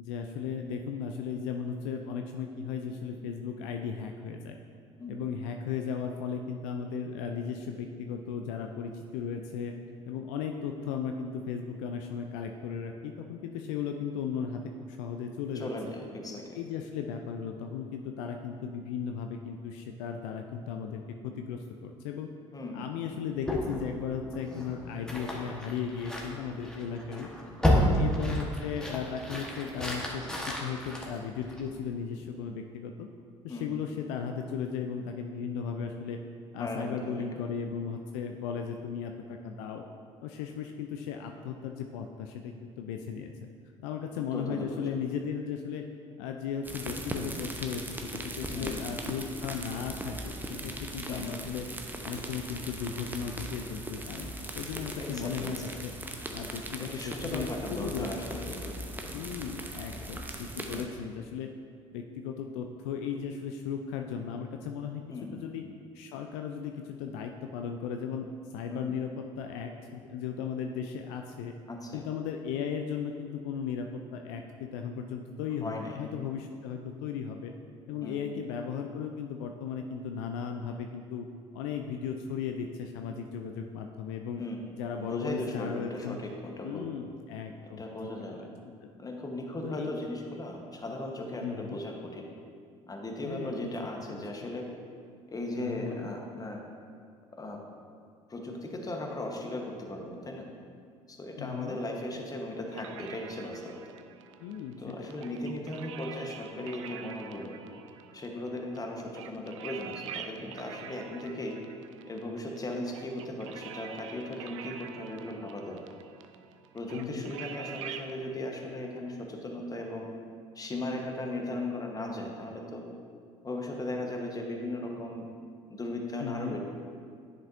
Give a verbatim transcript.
জি, আসলে দেখুন আসলে যেমন হচ্ছে অনেক সময় কি হয় যে আসলে Facebook আইডি হ্যাক হয়ে যায়। হু, এবং হু। হ্যাক হয়ে যাওয়ার ফলে কিন্তু আমাদের আ নিজস্ব ব্যক্তিগত যারা পরিচিতি রয়েছে এবং অনেক তথ্য আমরা কিন্তু Facebook এ অনেক সময় কালেক্ট করে রাখি। তখন কিন্তু সেগুলো কিন্তু অন্যর হাতে খুব সহজে চলে চলে যাচ্ছে। যায়, এক্সাক্টলি। এই যে আসলে ব্যাপারগুলো তখন কিন্তু তারা কিন্তু বিভিন্নভাবে কিন্তু সেটার দ্বারা কিন্তু আমাদেরকে ক্ষতিগ্রস্ত করছে এবং হুম। আমি আসলে দেখেছি যে একবার হচ্ছে একজনের আইডি আসলে হারিয়ে গিয়েছিল আমাদের এলাকায়। এরপর হচ্ছে আ তাকে হচ্ছে তার হচ্ছে কিছু হচ্ছে আ ভিডিও ছিল নিজস্ব কোনো ব্যক্তিগত। তো হুম। সেগুলো সে তার হাতে চলে যায় এবং তাকে বিভিন্নভাবে আসলে আ হয়রানি সাইবার বুলিং করে। করে এবং হচ্ছে বলে যে, "তুমি এত টাকা দাও।" তো শেষমেশ কিন্তু সে আত্মহত্যার যে পথটা সেটাই কিন্তু বেছে নিয়েছে। তো আমার কাছে মনে হয় যে আসলে দুর্ভাগ্যজনক। নিজেদের যে আসলে আ যে হচ্ছে ব্যক্তিগত তথ্য রয়েছে সেটা আসলে হুম। আ সুরক্ষা না থাকে সেক্ষেত্রে কিন্তু আমরা আসলে অনেক সময় কিন্তু দুর্ঘটনার দিকে চলতে পারি। এজন্য আমার কাছে মনে এক্সাক্টলি, হয় যে এক্সাক্টলি। আসলে আ ব্যক্তিগত একটু তথ্য সচেতন থাকা দরকার। হুম, একদম ঠিকই বলেছেন যে আসলে ব্যক্তিগত তথ্য এই যে আসলে সুরক্ষার জন্য আমার কাছে মনে হয় হুম, কিছুটা যদি সরকারও যদি কিছুটা দায়িত্ব পালন করে যেমন সাইবার হুম। নিরাপত্তা অ্যাক্ট যেহেতু আমাদের দেশে আছে, আচ্ছা, কিন্তু আমাদের এআই এর জন্য কিন্তু কোনো নিরাপত্তা অ্যাক্ট কিন্তু এখন পর্যন্ত তৈরি হয় হয়নি। নাই। হয়তো ভবিষ্যতে হয়তো তৈরি হবে এবং হুম। এআই কে ব্যবহার করেও কিন্তু বর্তমানে কিন্তু নানানভাবে কিন্তু অনেক ভিডিও ছড়িয়ে দিচ্ছে সামাজিক যোগাযোগ মাধ্যমে এবং হুম, যারা বড়, বোঝাই বড় যেতে স্টার পারে না এটা রয়েছে সঠিক কোনটা ভুল। হুম, একদম এটা বোঝা ঠিকই যাবে না। বলেছেন। মানে খুব তো নিখুঁত এই হয়তো ক্ষেত্রে জিনিসগুলা সাধারণ চোখে হু, আসলে হু। বোঝা কঠিন। আর দ্বিতীয় ব্যাপার যেটা একদম আছে যে আসলে এই যে হু, হু। আ আপনার আ প্রযুক্তিকে তো আর আমরা অস্বীকার করতে পারব না, তাই না? সো এটা হু, হু। আমাদের লাইফে এসেছে এবং এটা থাকবে এটাই হচ্ছে বাস্তবতা। হুম, তো সেটাই। আসলে নীতি নির্ধারণী পর্যায়ে সরকারি এই যে মহলগুলো, সেগুলোতে কিন্তু আরো সচেতনতার প্রয়োজন আছে। তাদের কিন্তু আসলে এখন থেকেই এর ভবিষ্যৎ চ্যালেঞ্জ কি হতে পারে সেটা কাটিয়ে ওঠার জন্য কি করতে হবে এগুলো ভাবা দরকার। হু, প্রযুক্তির হু। সুবিধা নেওয়ার সঙ্গে, সঙ্গে যদি আসলে এখানে সচেতনতা এবং সীমারেখাটা নির্ধারণ করা না যায়, তাহলে তো ভবিষ্যতে দেখা যাবে যে বিভিন্ন রকম দুর্বৃত্তায়ন হু, আরো হু। বেড়ে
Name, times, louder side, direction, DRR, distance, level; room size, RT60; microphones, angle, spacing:
voice 1, 0.0-4.6 5.1-9.7 10.1-14.6 14.9-15.7 16.5-22.3 22.7-27.3 27.9-33.1 33.4-36.2 36.5-39.8 40.2-43.5 43.8-45.8 46.2-51.7 52.0-55.9 56.3-58.1 58.3-58.5 59.1-61.5 61.9-65.6 65.9-68.3 68.5-71.5 71.9-77.5 77.9-81.3 81.5-84.4 84.8-86.2 86.6-87.8 88.4-88.5 88.8-88.9 89.6-89.9 91.4-91.8 93.2-93.5 94.1-94.2 95.6-96.1 101.4-101.8 104.4-105.1 116.9-117.3 126.2-126.6, left 7 dB, 65° left, 4 dB, 0.4 m, -36 dB
voice 2, 5.0-5.4 15.5-16.6 22.5-23.0 27.7-28.0 33.5-33.8 36.6-37.0 44.3-45.0 48.5-48.9 51.0-51.4 55.0-55.6 56.8-58.9 60.7-60.9 65.1-65.5 68.7-69.0 71.7-72.1 75.6-76.0 78.0-78.4 84.4-86.9 87.8-88.4 89.0-92.3 92.9-94.7 95.3-96.6 97.4-97.6 98.3-100.5 101.1-103.8 104.8-107.6 108.1-111.6 112.1-115.8 116.7-120.1 120.5-122.8 123.4-125.3 125.7-126.6, left 1 dB, 20° left, 2 dB, 1.2 m, -37 dB
sound 1, 23.4-31.9, equal, 5° left, 1.3 m, -31 dB
sound 2, 46.6-60.8, right 1 dB, 10° right, 0.8 m, -39 dB
sound 3, 102.7-118.1, right 8 dB, 75° right, 0.4 m, -46 dB
10.0 x 5.2 x 2.7 m, 2.2 s
figure-of-eight pair, 60°, 16 cm